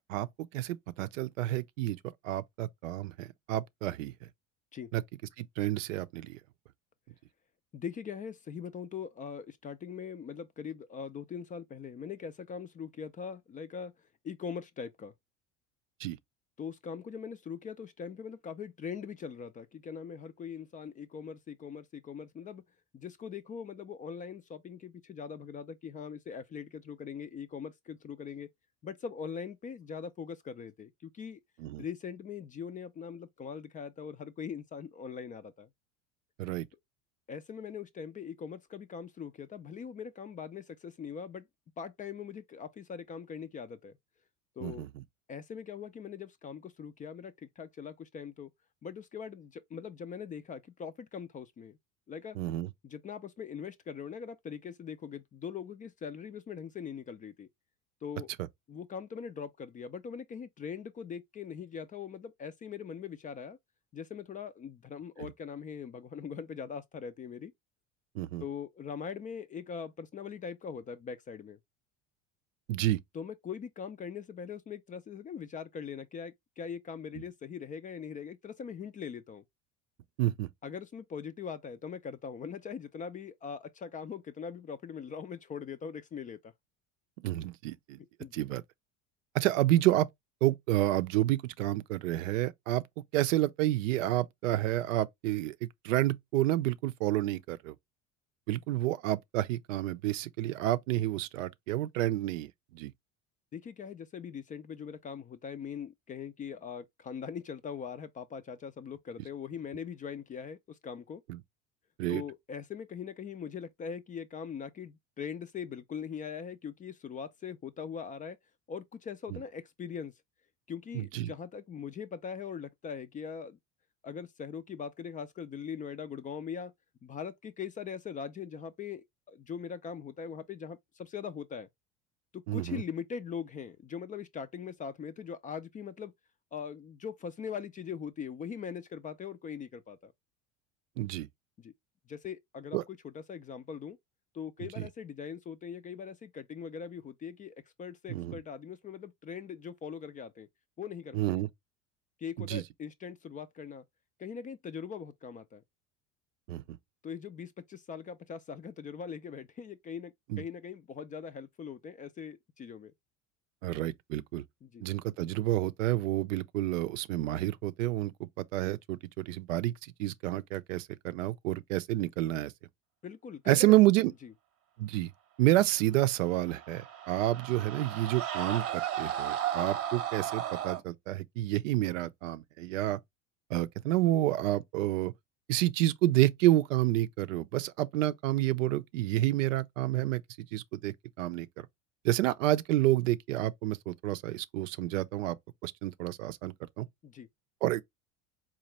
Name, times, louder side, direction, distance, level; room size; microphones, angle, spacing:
voice 1, 0.5-2.0 2.2-4.1 4.9-5.0 5.4-6.4 16.0-16.2 31.6-31.8 36.4-36.7 44.6-44.9 52.4-52.7 65.2-65.3 68.2-68.4 72.7-73.0 80.2-80.5 87.2-88.0 88.3-88.6 89.3-90.1 90.4-92.8 93.1-95.6 95.8-97.7 98.5-102.9 111.3-111.4 112.0-112.2 120.9-121.3 132.5-132.8 141.0-141.3 142.7-142.8 148.1-148.4 151.1-151.5 152.4-152.6 156.5-156.6 160.3-160.4 163.6-164.4 164.8-169.7 170.0-172.5 173.5-174.1 174.8-175.1 175.4-183.0 183.5-185.1 185.5-190.2 190.5-191.7 192.0-195.4 195.6-196.9 197.6-197.8, right 15 dB, 80° right, 0.5 m, -29 dB
voice 2, 7.7-13.9 14.2-15.1 16.6-22.6 22.9-28.5 28.8-31.4 31.8-35.7 37.3-41.5 41.8-43.9 44.6-44.9 45.3-48.5 48.8-51.8 52.1-52.4 52.8-57.5 58.0-58.3 58.7-63.6 63.9-67.5 68.4-71.6 73.1-79.4 80.6-86.4 88.2-88.4 103.5-111.2 112.1-118.4 118.7-120.1 120.7-123.6 124.0-126.7 127.0-131.7 132.3-136.1 136.5-140.1 141.6-141.7 142.1-144.0 144.3-150.5 150.8-151.3 152.2-153.8 154.2-155.6 157.0-162.9 164.6-164.8 173.0-173.8 174.2-174.3 197.0-197.3, left 7 dB, 25° left, 0.3 m, -41 dB
sound 1, 176.3-180.8, right 10 dB, 40° right, 0.7 m, -35 dB
4.2 x 2.4 x 2.9 m
hypercardioid pair, 80°, 38 cm